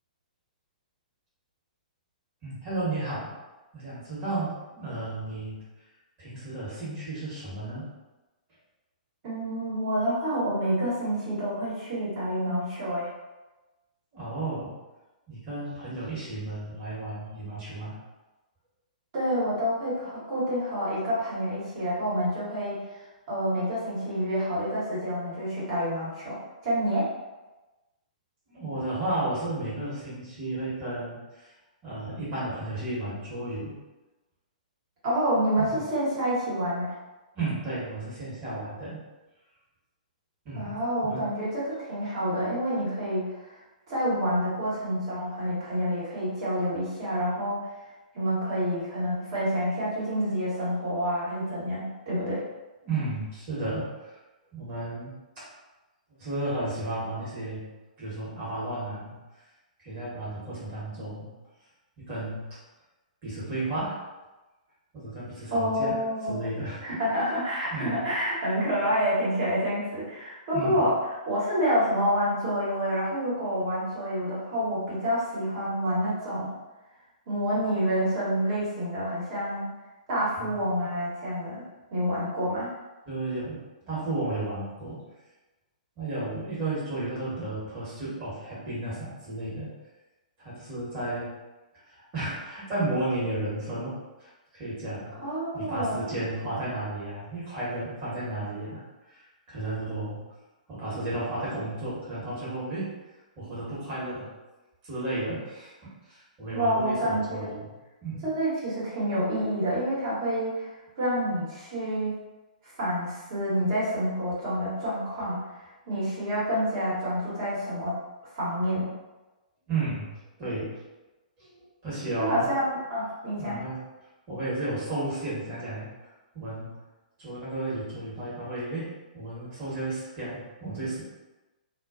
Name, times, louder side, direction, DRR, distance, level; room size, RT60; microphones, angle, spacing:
voice 1, 2.4-3.3 3.7-5.6 6.2-7.9 14.1-14.7 15.3-18.0 20.0-20.1 28.5-31.5 31.8-33.7 35.6-35.8 37.3-39.0 40.4-41.2 52.8-54.2 54.5-55.4 56.2-57.7 58.0-59.2 59.8-61.3 62.0-62.5 63.2-64.0 64.9-66.0 66.3-67.0 67.7-68.0 68.9-69.0 70.5-70.8 80.4-80.5 83.1-83.6 83.9-85.0 86.0-89.7 90.4-91.3 91.9-95.2 95.5-98.8 99.1-100.2 100.7-102.9 103.4-104.3 104.8-107.7 108.0-108.2 114.3-114.4 115.2-115.3 119.7-120.1 120.4-120.7 121.4-122.5 123.4-123.8 124.3-125.9 126.3-126.8 127.2-131.0, right 2 dB, 30° right, -9 dB, 1.3 m, -33 dB
voice 2, 9.2-13.1 19.1-22.8 23.3-27.1 35.0-36.9 40.5-43.6 43.9-47.6 48.1-52.4 65.5-66.4 66.8-70.9 71.3-76.5 77.3-79.7 80.1-81.6 81.9-82.7 95.2-96.0 106.5-107.5 108.2-112.1 112.8-118.0 118.3-118.9 122.2-123.6, equal, 45° right, -8 dB, 1.3 m, -28 dB
2.4 x 2.2 x 2.4 m, 1.1 s
figure-of-eight pair, 120°, 4 cm